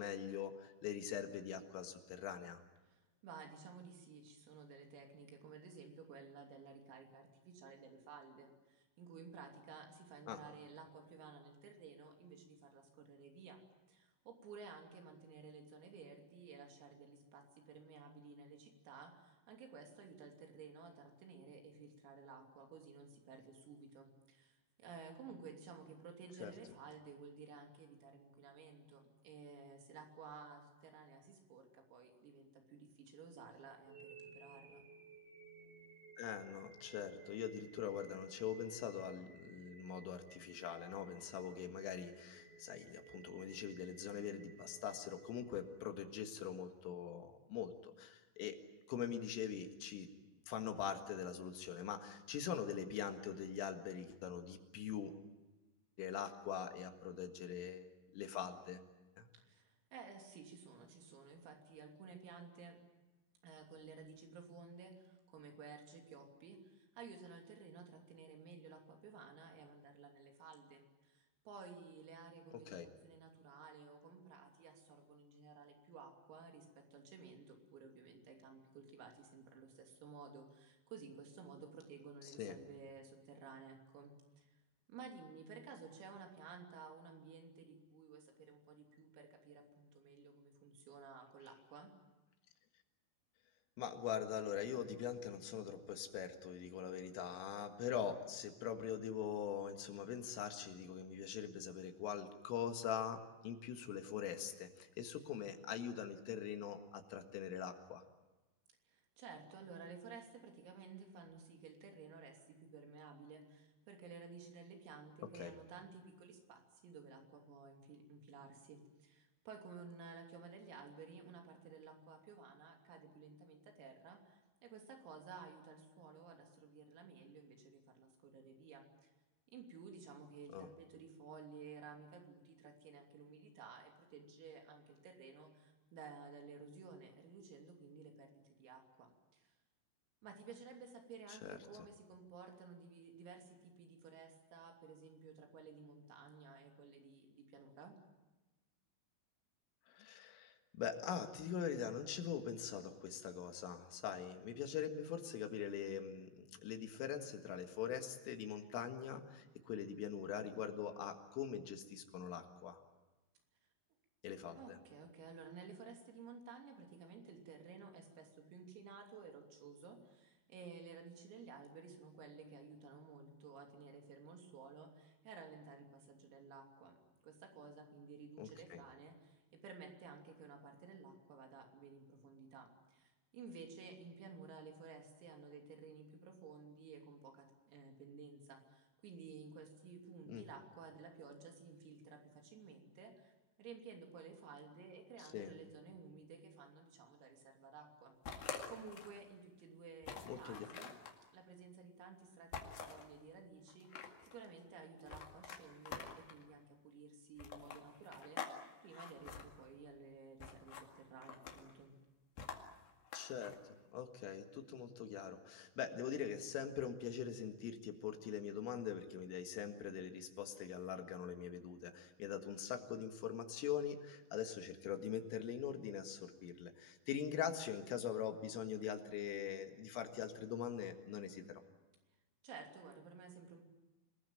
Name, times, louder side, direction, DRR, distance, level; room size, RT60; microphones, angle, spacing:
voice 1, 0.0-2.6 10.3-10.4 26.4-26.5 36.2-48.6 48.9-50.1 50.5-55.1 56.0-58.8 59.2-59.3 72.5-72.9 82.3-82.6 93.8-108.0 115.4-115.5 130.5-130.7 141.3-141.6 149.9-162.8 164.2-164.8 178.4-178.8 190.3-190.5 195.2-195.5 200.2-200.7 213.1-213.5 213.9-231.6, left 9 dB, 80° left, 6 dB, 4.2 m, -43 dB
voice 2, 2.9-13.6 13.9-34.8 59.3-62.8 63.4-84.6 84.9-91.9 108.9-129.1 129.5-139.5 140.2-148.0 164.6-193.3 193.6-200.9 201.3-211.9 232.4-233.6, right 5 dB, 90° right, 3 dB, 5.7 m, -55 dB
sound 1, 33.8-45.9, right 4 dB, 55° right, 7.5 m, -59 dB
sound 2, 198.2-199.2 199.6-199.7 200.0-201.2 202.5-203.1 203.7-204.3 205.1-206.4 207.4-208.6 208.8-209.4 210.4-210.9 211.2-211.7 212.4-213.6, left 6 dB, 55° left, 3.4 m, -47 dB
27.0 x 20.0 x 9.1 m, 1.1 s
omnidirectional pair, 5.9 m